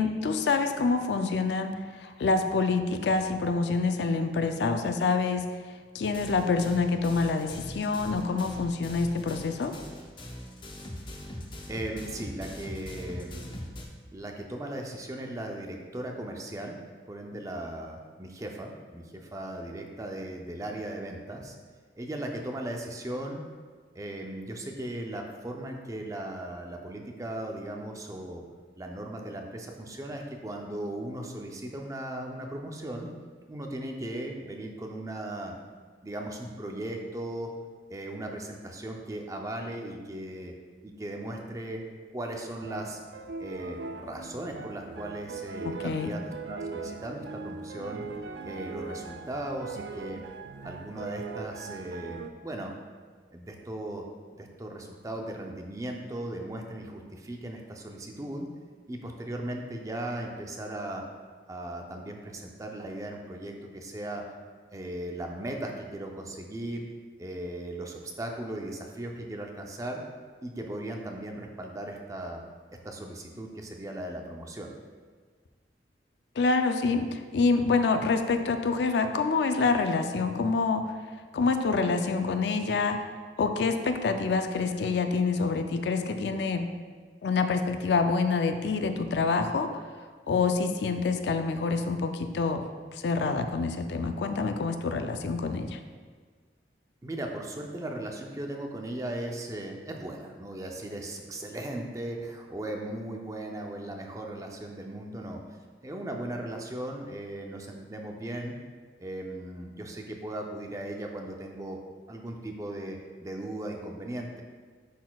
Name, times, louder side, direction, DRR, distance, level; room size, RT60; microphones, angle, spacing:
voice 1, 0.0-1.7 2.0-5.4 5.9-9.7 45.6-46.2 76.4-80.9 81.3-83.1 83.4-86.7 87.2-89.7 90.3-92.6 92.9-95.8, left 4 dB, 75° left, 7 dB, 0.4 m, -26 dB
sound 1, 6.0-13.8, left 1 dB, 30° left, 0.6 m, -41 dB
voice 2, 11.7-13.4 14.1-16.8 17.1-21.6 22.0-23.4 23.9-28.4 28.8-33.1 33.5-35.6 36.0-37.5 37.9-40.5 40.8-41.8 42.1-43.0 43.4-46.2 46.5-48.0 48.5-50.2 50.6-52.7 53.3-54.0 54.3-58.5 58.9-61.0 61.5-64.2 64.7-66.8 67.2-70.0 70.4-72.4 72.8-74.7 97.0-105.4 105.8-108.5 109.0-111.8 112.1-114.4, right 1 dB, 20° right, 2 dB, 0.5 m, -37 dB
sound 2, 42.6-52.3, right 4 dB, 80° right, 0.3 m, -40 dB
10.0 x 4.2 x 2.3 m, 1.6 s
head